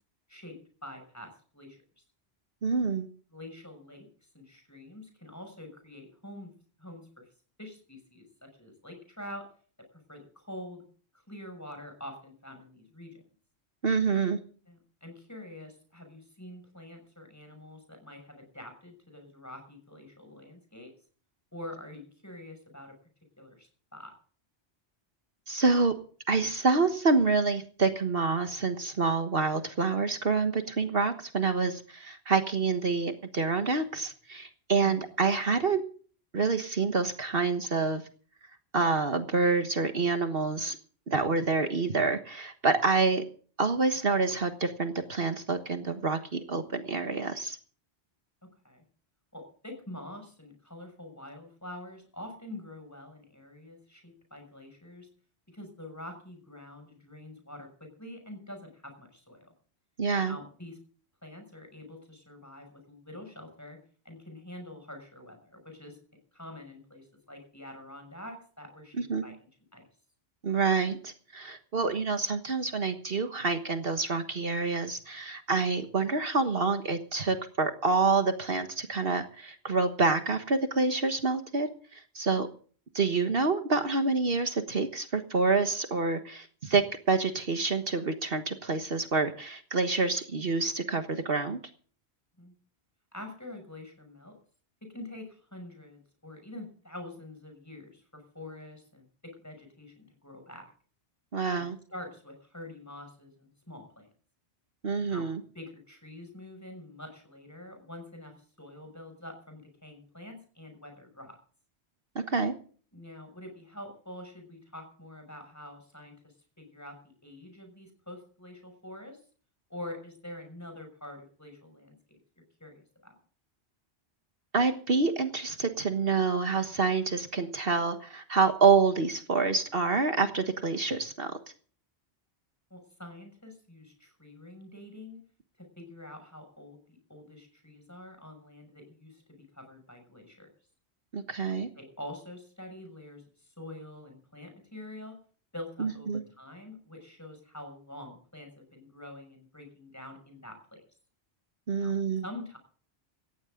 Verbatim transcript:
shaped by past glaciers. Mm. Glacial lakes and streams can also create homes, homes for fish species such as lake trout that prefer the cold, clear water often found in these regions. Mm-hmm. Now, I'm curious, have you seen plants or animals that might have adapted to those rocky glacial landscapes? Or are you curious about a particular spot? So I saw some really thick moss and small wildflowers growing between rocks when I was hiking in the Adirondacks, and I hadn't really seen those kinds of uh, birds or animals that were there either. But I always notice how different the plants look in the rocky open areas. Okay. Well, thick moss and colorful wildflowers often grow well in areas shaped by glaciers because the rocky ground drains water quickly and doesn't have much soil. Yeah. Now, these plants are able to survive with little shelter and can handle harsher weather, which is i- common in places like the Adirondacks that were shaped hmm by ancient ice. Right. Well, you know, sometimes when I do hike in those rocky areas, I wonder how long it took for all the plants to kind of grow back after the glaciers melted. So, do you know about how many years it takes for forests or thick vegetation to return to places where glaciers used to cover the ground? Mhm. After a glacier melts, it can take hundreds or even thousands of years for forests and thick vegetation to grow back. And it Wow. starts with hardy mosses and small plants. Now, Mm-hmm. bigger trees move in much later once enough soil builds up from decaying plants and weathered rocks. Okay. Now, would it be helpful should we talk more about how scientists figure out the age of these post glacial forests? Or is there another part of glacial landscapes you're curious about? I'd be interested to know how scientists can tell how old these forests are after the glaciers melt. Well, scientists use tree ring dating to figure out how old the oldest trees are on land that used to be covered by glaciers. Okay. They also study layers of soil and plant material built up over Hmm. time, which shows how long plants have been growing and breaking down in that place. Now, Mm, sometimes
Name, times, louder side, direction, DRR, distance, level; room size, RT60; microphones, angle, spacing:
voice 1, 0.3-1.8 3.3-4.1 4.3-6.5 6.8-7.3 7.6-9.5 9.9-10.8 11.1-13.2 14.7-20.9 21.5-22.9 23.4-24.1 34.8-35.0 48.4-48.8 49.3-55.1 55.5-59.5 60.2-60.8 61.2-63.8 64.0-66.0 66.3-69.4 69.7-69.8 82.3-82.4 92.4-92.5 93.1-94.4 94.8-100.7 101.5-104.1 105.1-105.3 105.5-111.4 112.9-119.2 119.7-122.2 122.6-123.2 132.7-135.2 135.6-140.5 141.7-145.2 145.5-150.8 151.8-151.9 152.2-152.6, left 1 dB, 15° left, 5 dB, 6.4 m, -46 dB
voice 2, 2.6-3.1 13.8-14.4 25.5-25.9 26.3-35.8 36.3-38.0 38.7-40.8 41.1-43.2 43.6-47.6 60.0-60.4 69.0-69.2 70.4-82.5 82.9-91.6 101.3-101.8 104.8-105.4 112.2-112.5 124.5-131.3 141.1-141.7 145.8-146.2 151.7-152.2, right 4 dB, 60° right, 7 dB, 1.6 m, -27 dB
18.0 x 15.0 x 3.8 m, 0.43 s
omnidirectional pair, 1.1 m